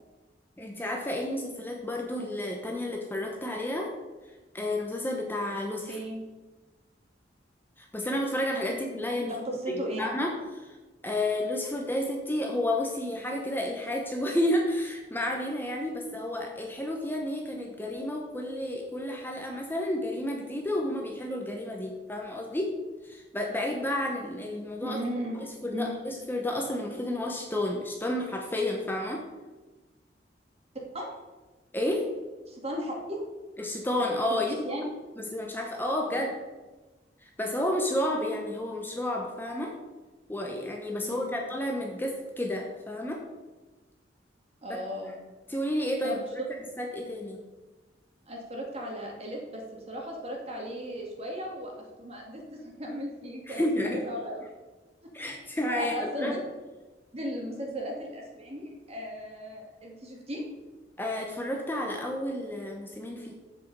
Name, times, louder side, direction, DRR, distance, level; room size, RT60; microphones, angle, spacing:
voice 1, 0.6-3.9 4.5-6.0 7.8-9.4 9.7-10.8 11.0-22.8 23.0-25.0 25.4-29.3 31.7-32.1 33.6-34.6 35.2-36.3 37.2-39.7 40.3-43.2 44.7-44.8 45.5-46.2 46.8-47.4 53.5-54.1 55.1-56.3 61.0-63.3, left 1 dB, 10° left, 1 dB, 0.9 m, -31 dB
voice 2, 5.9-6.2 9.2-10.0 24.8-25.4 25.7-25.9 30.9-31.1 32.5-33.2 34.3-34.9 36.1-36.2 41.0-41.5 44.6-45.2 46.0-46.5 48.3-51.7 52.0-54.4 55.2-55.3 55.8-56.4 57.1-60.4, equal, 35° right, -1 dB, 2.1 m, -36 dB
7.5 x 7.3 x 5.3 m, 1.2 s
head